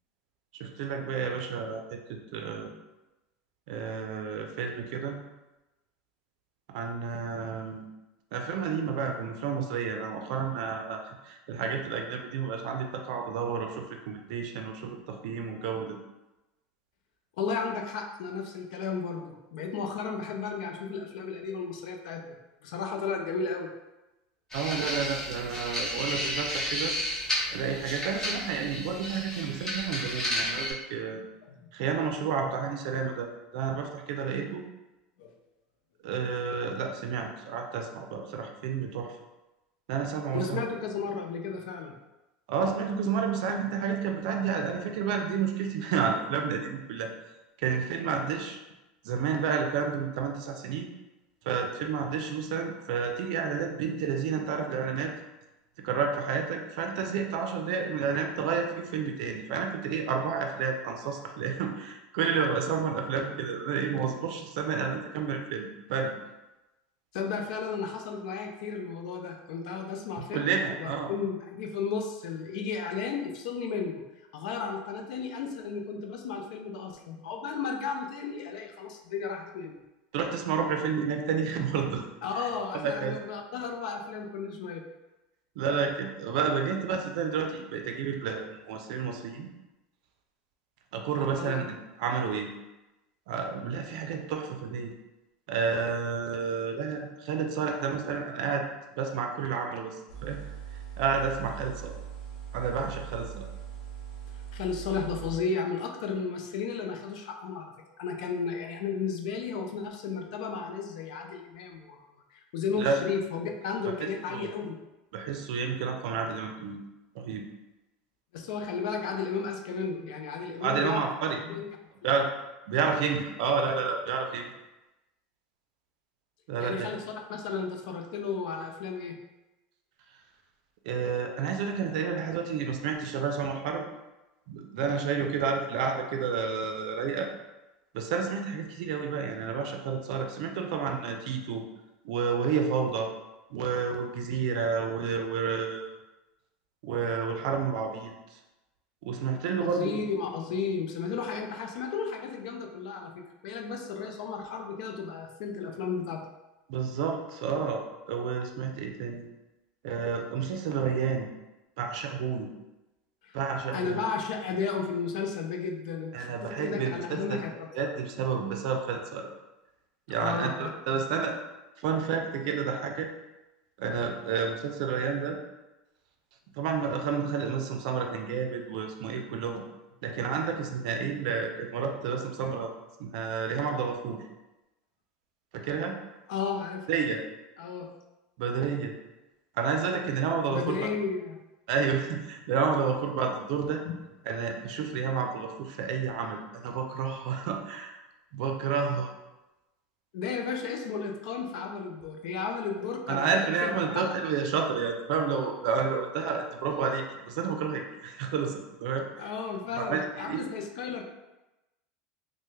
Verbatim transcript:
شفت لك بقى يا باشا حتة آه، آه، فيلم كده عن آه، أفلام قديمة بقى في الأفلام المصرية. أنا مؤخرا آه، الحاجات الأجنبي دي مبقاش عندي طاقة أقعد أدور وأشوف ريكومنديشن وأشوف التقييم والجو ده. والله عندك حق، انا نفس الكلام برضو. بقيت مؤخرا بحب ارجع اشوف الافلام القديمه المصريه بتاعتنا، بصراحه طلعت جميله قوي. آه لا لا لا ده أنا بقول لك بفتح كده ألاقي حاجات أنا بصراحة يعني برضه في حاجات من بسمعها من زمان. يعني أقول لك آه، خيانة مشروعة بتاع هاني سلامة ده ده أنا بفتح كده لقيته. آه لا سمعت قعدت أسمع بقى بصراحة فيلم تحفة. ده أنا سامعه انا مثلا. سمعته كذا مره قبل كده فعلا. اه سمعته كذا مره، بس عارف انت حاجات كانت بتعدي على... انا فاكر بقى دي مشكلتي مع الافلام القديمه كلها. كان الفيلم على الدش زمان بقى، الكلام ده من تمن تسع سنين. فالفيلم على الدش مثلا، فتيجي اعلانات بنت لذينه، انت عارف الاعلانات تكررك في حياتك، فانت زهقت عشر دقائق من الاعلانات تغير تجيب فيلم تاني. فانا كنت ايه اربع افلام انصاص افلام كل اللي ببقى سامعه الافلام كده، انا ايه ما بصبرش استنى الاعلانات اكمل الفيلم برمي. تصدق فعلا انا حصلت معايا كتير الموضوع ده، كنت اقعد اسمع فيلم كلنا اه. وبعدين اجي في النص ال- يجي اعلان يفصلني منه، اغير على قناه تاني، انسى اني كنت بسمع الفيلم ده اصلا، عقبال ما ارجع له تاني الاقي خلاص الدنيا راحت مني. تروح تسمع ربع فيلم هناك تاني برضه. اه فعلا بقضيها اربع افلام كل شويه. لا لا كده بقى بجيت بقى صدقني دلوقتي بقيت اجيب الممثلين المصريين اقر اه مثلا عملوا ايه. آه لا في حاجات تحفه فنيه. آه لا لا لا خالد صالح ده مثلا انا قاعد بسمع كل اللي عمله بس فاهم؟ قاعد اسمع خالد صالح. انا بعشق خالد صالح. خالد صالح ده فظيع، من اكتر الممثلين اللي ما خدوش حقهم على فكره. انا كان يعني انا بالنسبه لي هو في نفس المرتبه مع ناس زي عادل امام و... وزي نور لا الشريف، هو بجد عنده امكانيات عاليه بحسه قوي. بحسه يمكن اقوى من عادل امام كمان. رهيب. بس هو خلي بالك عادل امام اذكى منه، يعني عادل امام عادل امام بيعرف عبقري. ينجح برضه. بيعرف بيعرف ينجح اه لا لا لا بيعرف ينجح. لا لا يعني خالد كان. صالح مثلا انت اتفرجت له على افلام ايه؟ آه انا عايز اقول لك انا تقريبا لحد دلوقتي ما سمعتش الرئيس عمر حرب. ده انا شايله كده عارف القعده كده رايقه. بس انا سمعت حاجات كتير قوي بقى، يعني انا بعشق خالد صالح. سمعت له طبعا تيتو و- وهي فوضى و- والجزيره و- و- و- والحرم من العبيط. وسمعت له برضو. عظيم عظيم، سمعت له حاجه، انت ح- سمعت له الحاجات الجامده كلها على فكره، بالك بس الرئيس عمر حرب كده تبقى قفلت الافلام بتاعته. بالظبط اه. وسمعت ايه تاني. آه مسلسل الريان بعشقه له. انا بعشقه له. بعشق اداؤه في المسلسل ده جدا، انت انا حطيت بحب ايدك على اهم المسلسل ده حته. بجد بسبب بسبب خالد صالح. يعني انت اه طب استنى. فان فاكت كده ضحكك. انا آه مسلسل الريان ده طبعا خالد خالد باسم سمرة كان جامد واسمه ايه كلهم. لكن عندك اسمها ايه اللي كانت مرات باسم سمرة اسمها ريهام عبد الغفور. فاكرها؟ اه عارفها. بدرية. اه بدرية. انا عايز اقول لك ان ريهام عبد الغفور بعد. بدرية. ايوه ريهام عبد الغفور بعد الدور ده. انا بشوف ريهام عبد الغفور في اي عمل انا بكرهها بكرهها. ده يا باشا اسمه الاتقان في عمل الدور، هي عمل الدور انا عارف ان هي كبرفكت عملت دور عمل. حلو يا شاطر يعني فاهم. لو لو انا لو قلتها انت برافو عليكي بس انا بكرهك خلصت تمام. اه ما فعلا عملتي عامله ايه. زي سكايلر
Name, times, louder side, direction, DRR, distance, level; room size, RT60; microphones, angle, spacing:
voice 1, 0.6-2.7 3.7-5.2 6.7-7.9 8.3-16.0 24.5-26.9 27.5-31.2 31.7-34.6 36.0-39.1 39.9-40.6 42.5-47.1 47.6-48.6 49.0-50.9 51.4-55.1 55.8-66.2 70.3-71.1 80.1-82.0 82.7-83.2 85.6-89.5 90.9-92.5 93.3-94.9 95.5-98.7 99.0-100.0 100.2-100.4 101.0-101.9 102.5-103.5 112.8-113.0 114.0-114.5 115.1-116.8 117.2-117.5 120.6-121.4 122.0-122.3 122.7-124.5 126.5-126.9 130.8-133.9 134.5-137.3 137.9-141.6 142.0-143.1 143.5-146.0 146.8-148.4 149.0-150.0 156.7-157.8 158.1-159.3 159.8-161.3 161.8-162.5 163.3-164.0 166.1-167.4 167.7-169.3 170.1-171.4 171.8-173.1 173.8-175.4 176.6-179.6 180.0-182.7 183.0-184.3 185.5-186.0 186.9-187.2 188.4-188.9 189.6-190.8 191.7-193.8 194.3-198.0 198.3-199.1 203.1-209.3 209.8-210.5, right 6 dB, 75° right, 4 dB, 0.4 m, -30 dB
voice 2, 17.4-22.4 22.6-23.7 31.0-31.2 31.4-31.7 32.4-32.5 35.2-35.3 40.3-41.9 67.1-70.5 70.8-74.0 74.3-79.8 82.2-84.8 91.4-91.6 104.5-112.0 112.3-114.8 116.1-116.2 118.3-121.1 121.4-121.7 122.0-122.1 126.6-127.0 127.3-129.2 149.6-156.2 163.2-163.4 163.7-167.7 170.1-171.0 186.3-186.9 187.6-187.9 190.5-191.4 193.8-194.0 200.1-204.1 209.2-211.0, left 5 dB, 80° left, 3 dB, 0.4 m, -34 dB
sound 1, 24.5-30.7, left 1 dB, 15° left, 0.8 m, -32 dB
sound 2, 100.1-105.4, right 9 dB, 55° left, 1.0 m, -41 dB
3.2 x 2.1 x 3.1 m, 1.0 s
supercardioid pair, 110°, 4 cm